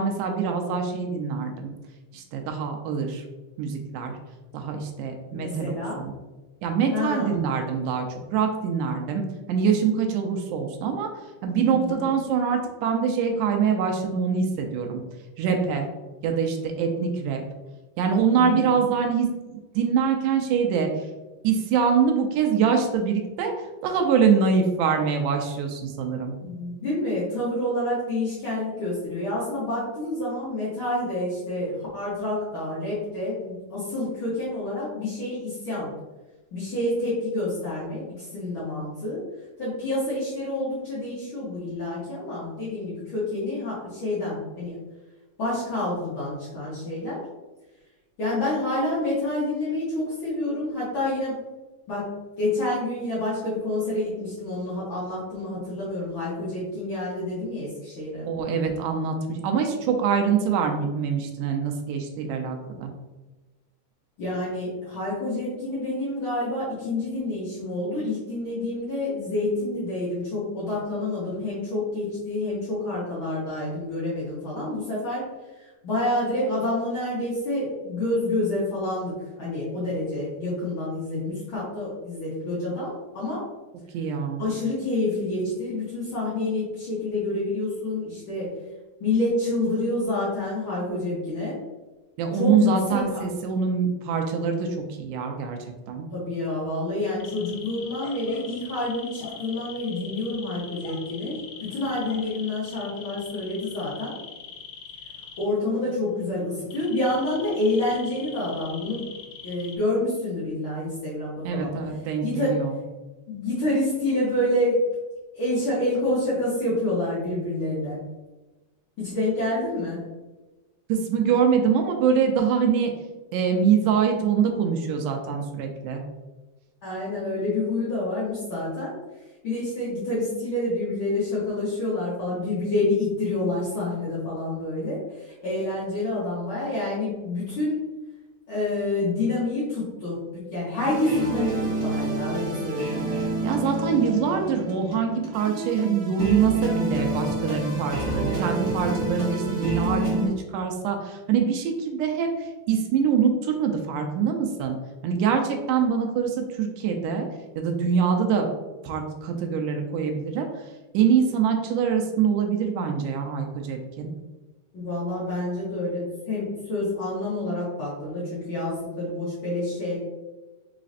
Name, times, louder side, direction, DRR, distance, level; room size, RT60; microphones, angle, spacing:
voice 1, 0.0-1.7 2.1-3.2 3.6-4.1 4.5-6.1 6.6-8.1 8.3-9.2 9.5-11.1 11.4-15.0 15.4-15.9 16.2-17.4 18.0-20.9 21.4-23.5 23.8-26.4 58.3-62.9 83.9-84.4 92.2-94.7 95.0-95.6 95.9-96.1 111.4-112.7 120.9-122.9 123.3-126.0 143.4-154.8 155.0-157.3 157.6-158.5 158.8-160.5 160.9-164.1, right 6 dB, 85° right, 3 dB, 2.1 m, -24 dB
voice 2, 5.3-6.0 6.9-7.3 11.6-12.1 18.4-18.7 26.4-35.9 36.5-39.2 39.6-44.7 45.4-47.2 48.2-51.4 51.9-58.3 64.2-75.3 75.8-79.1 79.4-83.4 84.4-88.6 89.0-91.6 92.3-93.2 96.1-104.1 105.4-109.1 109.4-111.7 112.2-112.8 113.3-114.9 115.3-118.0 119.0-120.0 126.8-128.9 129.4-137.8 138.5-143.0 164.7-170.0, left 2 dB, 60° left, -8 dB, 1.4 m, -28 dB
sound 1, 97.2-109.7, left 6 dB, 80° left, 2.1 m, -42 dB
sound 2, 140.8-150.3, right 2 dB, 50° right, 0.8 m, -28 dB
4.8 x 4.1 x 2.5 m, 1.2 s
omnidirectional pair, 3.7 m